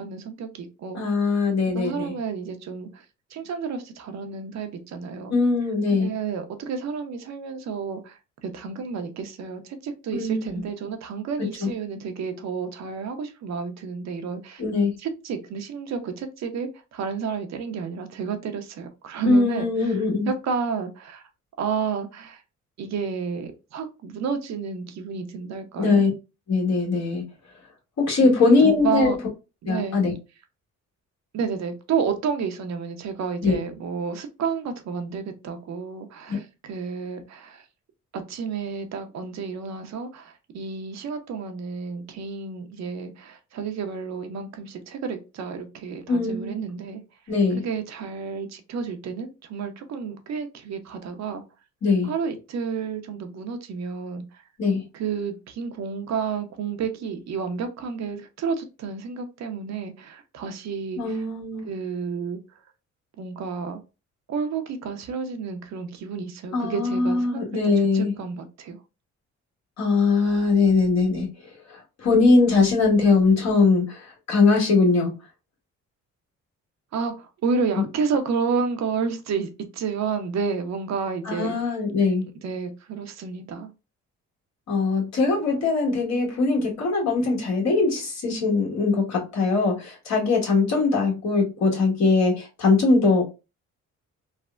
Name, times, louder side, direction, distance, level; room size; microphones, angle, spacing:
voice 1, 0.0-1.0 1.7-3.0 3.3-5.3 5.9-14.6 15.0-20.0 20.3-21.2 21.6-22.4 22.8-26.0 28.2-28.3 28.8-29.2 29.6-30.0 31.3-37.6 38.1-47.0 47.6-51.4 52.0-54.4 54.9-61.2 61.6-62.4 63.2-63.8 64.3-68.8 76.9-81.6 82.3-83.7, right 5 dB, 60° right, 0.7 m, -31 dB
voice 2, 0.9-2.1 5.3-6.1 10.1-10.6 11.4-11.7 14.6-15.0 19.2-20.3 25.8-26.1 26.5-27.2 28.0-29.1 29.6-30.1 33.4-33.5 36.3-36.4 46.1-46.7 47.3-47.6 51.8-52.1 54.6-54.8 61.0-61.7 66.5-68.1 69.8-71.3 72.0-75.1 77.8-77.9 81.2-82.3 84.7-93.2, left 3 dB, 60° left, 1.5 m, -21 dB
3.2 x 2.1 x 2.4 m
cardioid pair, 90°, 30 cm